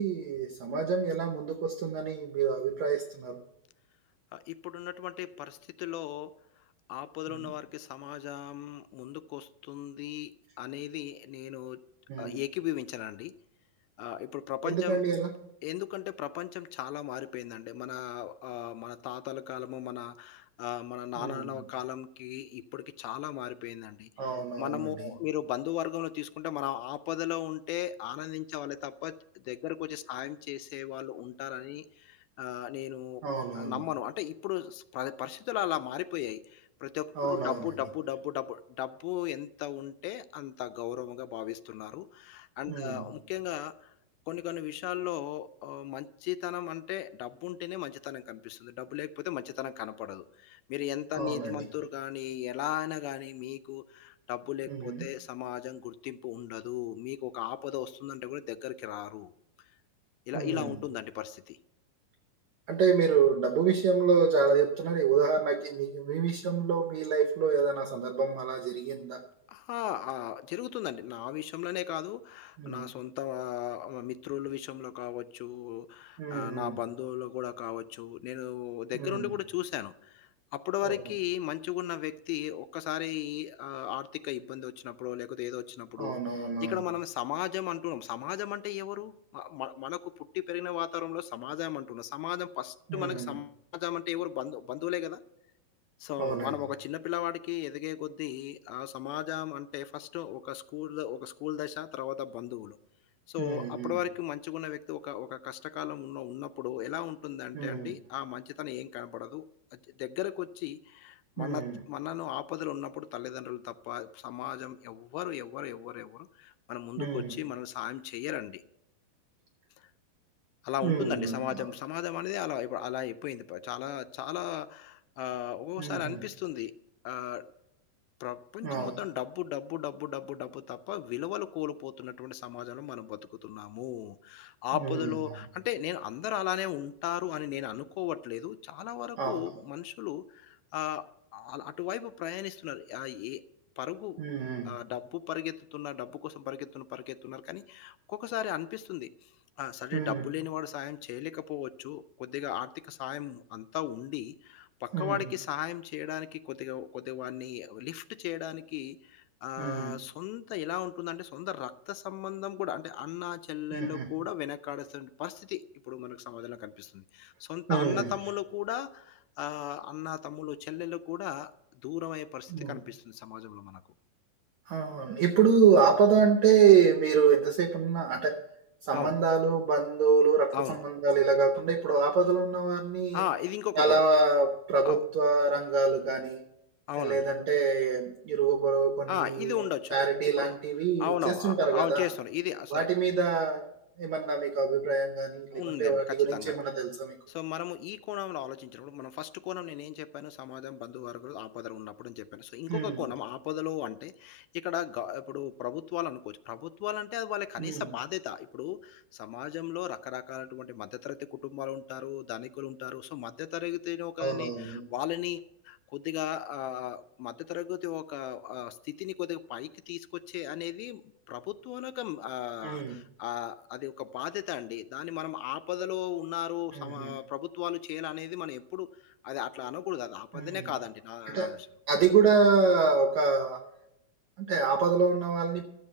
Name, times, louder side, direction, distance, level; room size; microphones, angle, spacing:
voice 1, 0.0-3.4 7.3-7.5 12.1-12.4 14.6-15.3 21.2-21.5 24.2-25.1 33.2-33.8 37.2-37.7 42.7-43.0 51.1-51.7 54.7-55.1 60.3-60.7 62.7-69.2 72.6-72.8 76.2-76.8 78.9-79.3 80.8-80.9 86.0-86.8 92.9-93.4 96.2-96.5 103.4-103.9 107.5-107.9 111.4-111.8 117.0-117.3 120.8-121.4 125.8-126.2 128.6-129.0 134.8-135.1 139.2-139.4 144.2-144.8 149.9-150.2 154.9-155.2 159.6-159.9 163.7-164.1 167.7-168.1 172.5-172.8 174.7-178.4 178.8-183.2 183.8-186.4 187.0-189.6 189.9-192.0 192.7-193.6 194.0-197.2 202.7-203.1 207.6-207.9 214.2-214.8 222.6-222.9 226.7-227.1 230.3-230.7 231.3-231.5 231.9-233.6 234.4-235.6, right 5 dB, 80° right, 1.6 m, -26 dB
voice 2, 4.3-6.3 6.9-11.8 12.2-13.3 14.0-15.0 15.6-33.2 33.6-43.9 44.3-59.3 60.3-61.6 69.5-86.2 86.6-95.2 96.0-102.8 103.3-109.5 109.7-118.6 119.8-119.9 120.6-126.7 127.1-127.5 128.2-141.1 141.3-143.4 143.8-144.2 144.7-149.3 149.6-171.5 171.8-173.8 178.9-179.2 180.5-180.8 183.1-184.0 184.9-185.0 186.9-187.3 189.1-190.0 190.4-190.6 191.0-192.9 195.5-196.5 197.3-221.0 221.3-231.6, left 13 dB, 85° left, 2.4 m, -36 dB
12.5 x 7.6 x 5.8 m
omnidirectional pair, 4.4 m